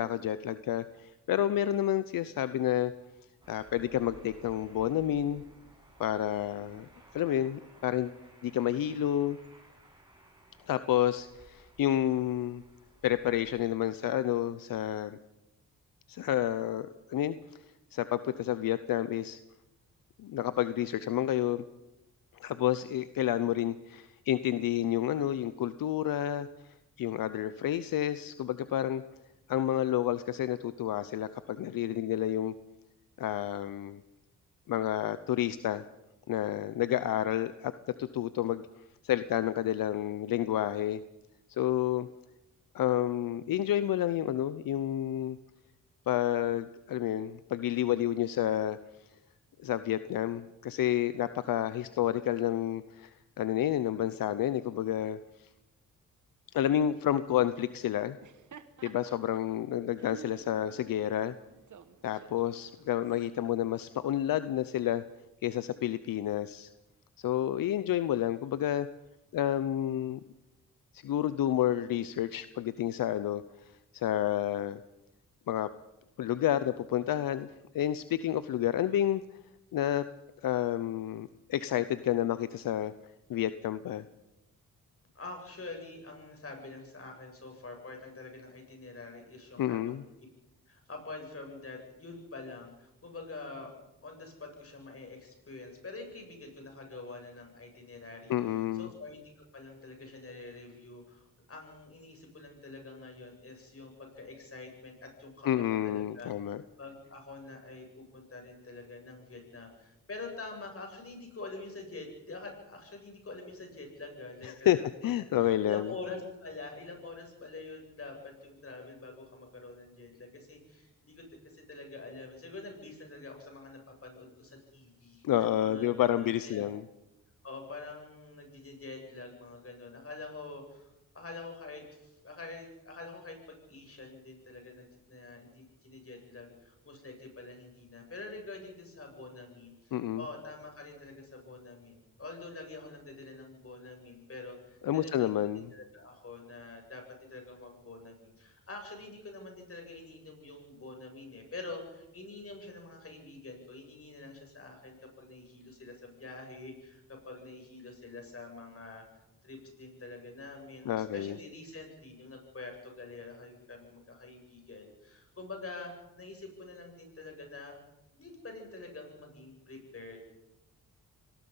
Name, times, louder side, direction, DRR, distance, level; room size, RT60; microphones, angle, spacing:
voice 1, 0.0-2.9 3.5-5.4 6.0-8.1 8.4-9.4 10.7-12.6 13.0-15.2 16.1-17.4 17.9-19.4 20.2-21.6 22.4-26.5 27.0-29.0 29.5-32.5 33.2-34.0 34.7-35.8 36.3-37.7 38.0-38.6 39.0-41.0 41.5-42.1 42.7-45.4 46.1-48.8 49.6-55.2 56.5-58.2 58.8-61.3 62.0-65.0 65.4-66.7 67.2-68.9 69.3-70.2 70.9-73.4 73.9-74.8 75.5-75.7 76.2-77.5 77.7-79.2 79.7-80.1 80.4-82.9 83.3-84.1 89.6-90.0 98.3-98.9 105.4-106.6 114.4-114.8 115.0-115.9 125.2-126.8 139.9-140.2 144.8-145.7 160.9-161.4, left 12 dB, 80° left, 14 dB, 0.8 m, -30 dB
sound 1, 3.4-13.6, right 1 dB, 15° right, 7.0 m, -58 dB
Laughter, 58.1-63.3, right 8 dB, 60° right, 1.4 m, -52 dB
voice 2, 85.1-90.1 90.7-93.7 94.0-98.3 98.7-106.3 106.8-114.7 115.0-115.1 115.4-126.7 127.4-145.4 145.7-159.0 159.4-167.8 168.1-170.2, left 3 dB, 45° left, 3 dB, 7.7 m, -46 dB
25.0 x 19.0 x 5.6 m, 0.92 s
cardioid pair, 70°, 33 cm